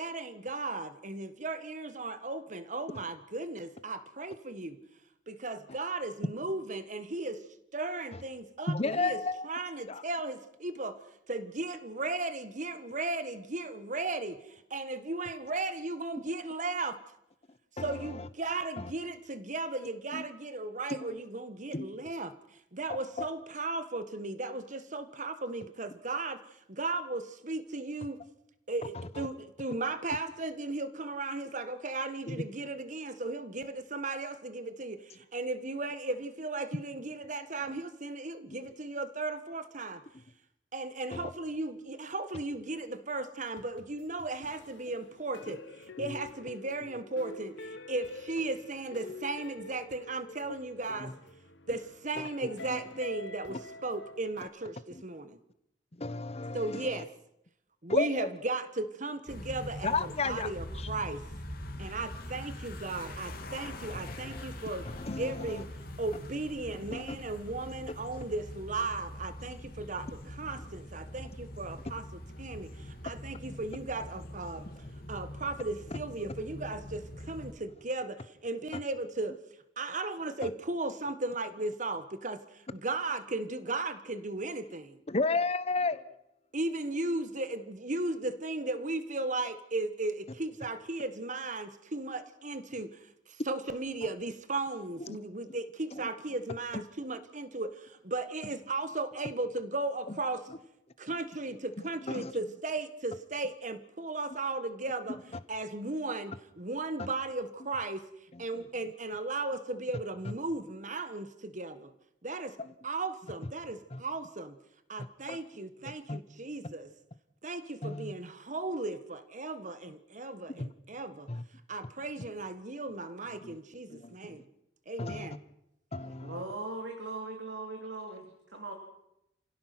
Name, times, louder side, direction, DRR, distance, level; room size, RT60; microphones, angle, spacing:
voice 1, 0.0-4.8 5.3-7.4 7.7-9.2 9.4-11.0 11.3-17.0 17.8-22.3 22.7-26.4 26.7-28.2 28.7-40.0 40.7-45.6 46.0-51.1 51.7-55.4 56.5-57.1 57.8-61.2 61.8-64.9 65.2-65.7 66.0-72.0 72.4-74.7 75.1-79.4 79.8-85.0 86.5-100.4 101.0-105.2 105.5-108.0 108.4-111.9 112.2-112.6 112.8-114.6 114.9-116.9 117.4-121.3 121.7-124.4 124.9-125.4 126.0-126.1, right 2 dB, 45° right, 12 dB, 1.6 m, -36 dB
voice 2, 8.7-9.5 9.9-10.0 17.8-18.3 18.8-18.9 20.1-20.2 20.9-21.1 21.7-21.9 23.2-23.3 29.2-29.3 32.3-32.4 41.1-41.3 51.0-51.1 52.2-52.3 52.7-52.8 54.9-55.0 56.0-56.9 57.9-58.3 59.8-60.5 60.8-60.9 64.1-64.4 64.8-65.6 66.9-67.2 85.1-86.0 95.1-95.2 95.9-96.0 96.7-96.8 100.1-100.2 102.1-102.3 112.6-112.7 113.9-114.0 115.3-115.4 115.9-116.2 117.8-118.1 120.5-120.7 121.3-121.4 123.4-123.6 123.9-124.4 125.0-125.3 125.9-126.4, left 3 dB, 35° left, 15 dB, 1.0 m, -33 dB
sound 1, 43.6-54.5, left 2 dB, 85° left, 1.5 m, -48 dB
sound 2, 59.3-77.5, left 1 dB, 55° left, 2.8 m, -44 dB
voice 3, 126.2-128.7, right 2 dB, 85° right, 2 dB, 3.3 m, -39 dB
29.0 x 16.5 x 6.0 m, 0.81 s
head